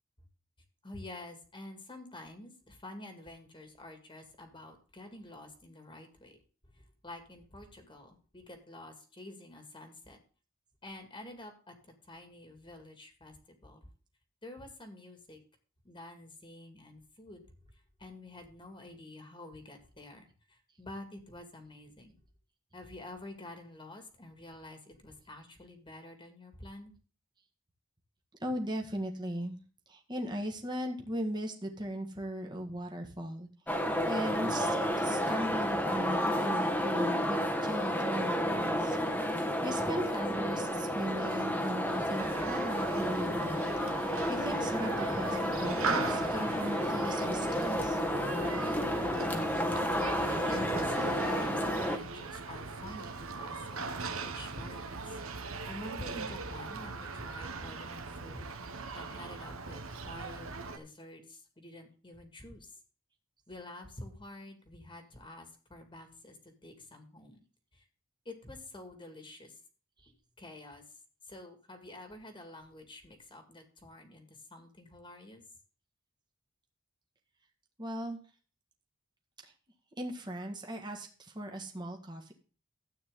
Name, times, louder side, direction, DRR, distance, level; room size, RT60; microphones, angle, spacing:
voice 1, 0.8-6.4 6.7-10.2 10.8-13.9 14.4-15.4 15.8-17.5 17.7-22.2 22.7-26.9 49.7-55.2 55.7-62.7 63.5-66.4 66.6-67.4 67.7-67.8 68.3-69.6 70.1-70.8 71.3-75.4, left 1 dB, 25° left, 5 dB, 2.2 m, -48 dB
voice 2, 28.4-29.6 29.9-43.6 43.9-48.0 77.8-78.2 79.4-79.5 80.0-82.3, right 1 dB, 20° right, 2 dB, 1.9 m, -38 dB
sound 1, 33.7-52.0, equal, 10° left, 1.5 m, -31 dB
Human group actions, 42.2-60.8, right 4 dB, 85° right, 1.4 m, -40 dB
13.0 x 8.7 x 3.8 m, 0.38 s
head